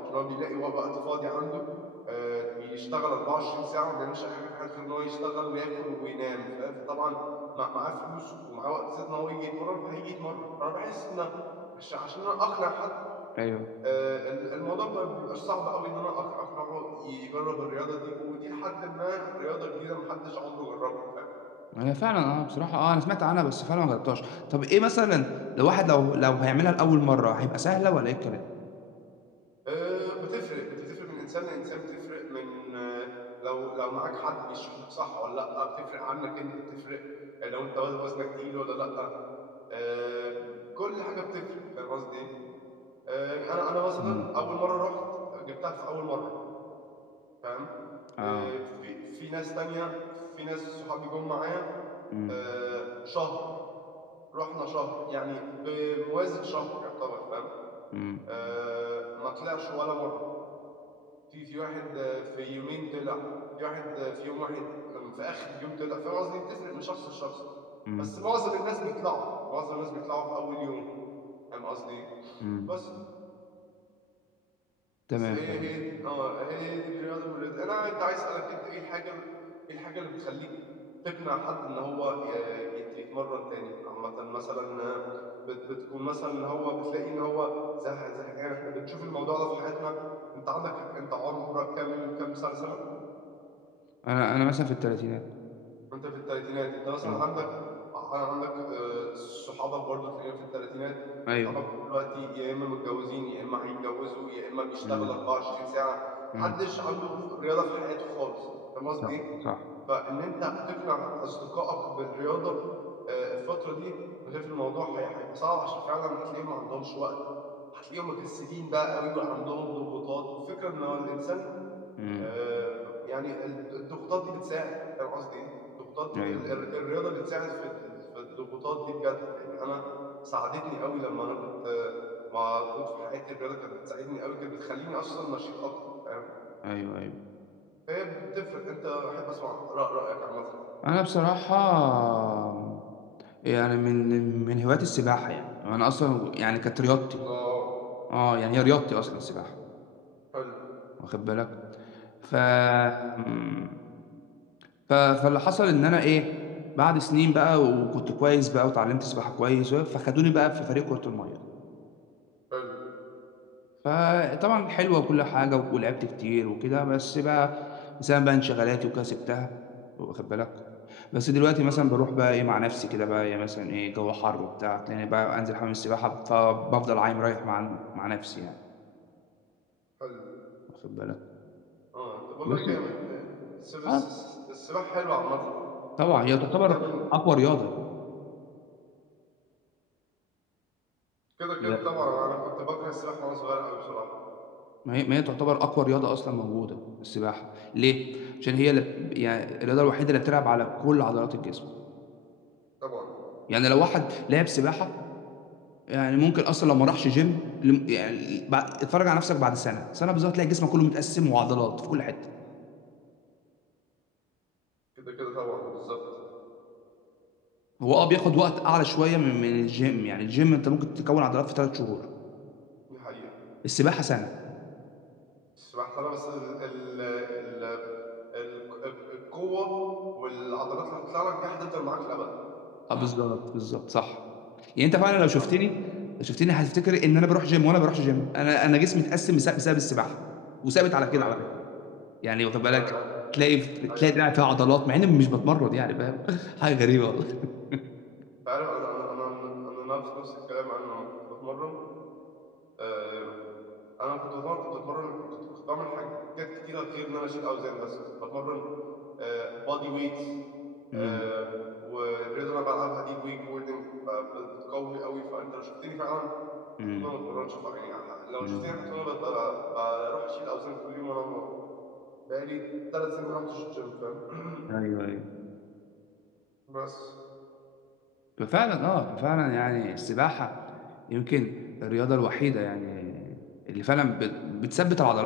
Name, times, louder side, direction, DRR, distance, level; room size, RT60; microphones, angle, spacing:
voice 1, 0.1-1.6 2.1-7.2 7.5-11.3 11.7-13.0 13.8-21.3 29.7-33.1 33.4-37.0 37.4-39.1 39.7-42.3 43.1-45.0 45.3-46.3 47.4-47.7 48.2-49.9 50.4-51.7 52.3-53.4 54.3-57.5 58.3-60.2 61.3-63.2 63.6-67.4 68.0-70.8 71.5-72.9 75.1-79.2 79.7-80.5 81.0-85.0 85.5-87.6 87.8-90.0 90.5-92.8 95.9-97.5 97.9-101.0 101.4-106.0 106.4-108.5 108.7-109.2 109.9-112.6 113.1-113.9 114.2-117.2 117.8-121.5 122.2-125.5 125.8-129.8 130.2-131.9 132.3-135.8 136.0-136.3 137.9-140.5 147.1-147.7 150.3-150.5 162.5-162.7 171.7-171.9 180.0-180.2 181.9-183.3 183.6-185.4 186.1-187.0 191.4-194.1 202.8-203.1 215.0-216.0 222.9-223.3 225.6-227.8 228.3-229.9 230.1-232.3 232.9-233.1 235.4-235.5 241.1-241.6 242.7-243.1 243.9-244.1 248.5-251.8 252.8-253.3 254.0-255.3 255.7-256.1 256.4-258.6 259.2-260.3 260.9-261.5 261.8-266.3 266.9-271.5 272.3-272.6 272.9-274.6 276.7-277.1, right 1 dB, 30° right, 0 dB, 5.4 m, -34 dB
voice 2, 13.4-13.7 21.7-25.3 25.5-28.4 44.0-44.2 48.2-48.5 52.1-52.3 57.9-58.2 67.9-68.1 72.4-72.7 75.1-75.7 94.0-95.2 97.0-97.1 101.3-101.5 104.8-105.1 106.3-106.5 109.0-109.1 109.4-109.6 122.0-122.3 126.1-126.4 136.6-137.1 140.9-142.8 143.4-147.2 148.1-149.5 151.0-151.5 152.2-153.7 154.9-156.3 156.7-161.4 163.8-167.5 167.7-169.5 170.0-170.5 170.9-178.5 180.8-181.2 182.5-182.8 183.9-184.0 186.0-186.8 187.1-187.7 191.6-191.8 194.8-197.5 197.7-201.6 203.5-204.9 205.9-212.1 217.8-222.0 223.6-224.3 232.9-234.2 234.8-235.8 236.2-240.2 240.6-241.4 242.2-242.8 243.3-247.3 247.7-247.8 260.9-261.2 266.8-267.1 268.4-268.7 274.7-275.3 278.4-280.5 281.1-281.5 281.8-283.3 283.7-285.2, left 11 dB, 70° left, 11 dB, 0.8 m, -25 dB
27.5 x 22.0 x 4.3 m, 2.7 s
cardioid pair, 110°, 17 cm